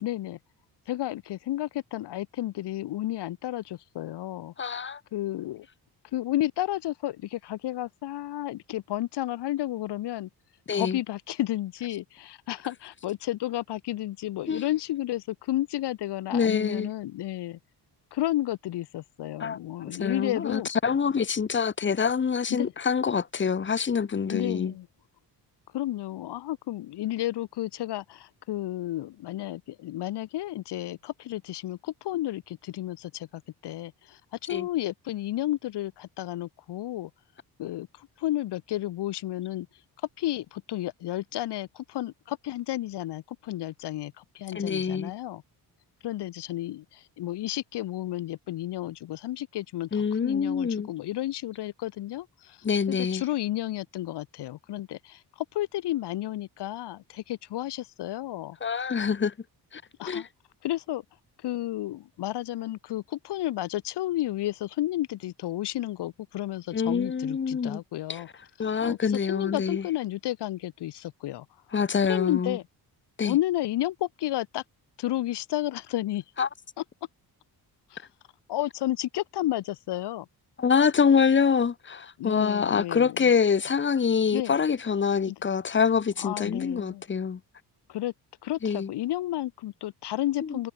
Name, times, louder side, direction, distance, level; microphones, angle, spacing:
voice 1, 0.0-0.4 0.9-4.5 5.1-5.7 6.1-10.3 10.7-17.6 18.1-20.7 22.5-22.7 24.3-24.9 25.7-37.1 37.6-39.7 40.2-45.4 46.0-55.2 55.5-58.6 60.0-60.3 60.6-61.0 61.4-68.3 68.8-71.4 72.1-72.6 73.2-74.6 75.0-76.2 76.8-76.9 77.9-78.0 78.5-80.2 82.2-83.3 84.3-84.6 85.3-85.4 86.2-87.0 87.9-88.1 88.4-90.7, left 14 dB, 85° left, 1.8 m, -32 dB
voice 2, 4.6-5.0 10.7-11.0 14.5-14.6 16.3-16.9 19.4-19.6 19.9-24.7 34.5-34.7 44.5-45.1 49.9-50.9 52.6-53.2 58.6-59.3 59.7-59.8 60.1-60.2 66.7-67.8 68.1-68.2 68.6-69.8 71.7-72.6 73.2-73.4 76.4-76.5 80.6-87.4 88.6-88.9 90.4-90.6, left 6 dB, 30° left, 2.8 m, -25 dB
cardioid pair, 175°, 39 cm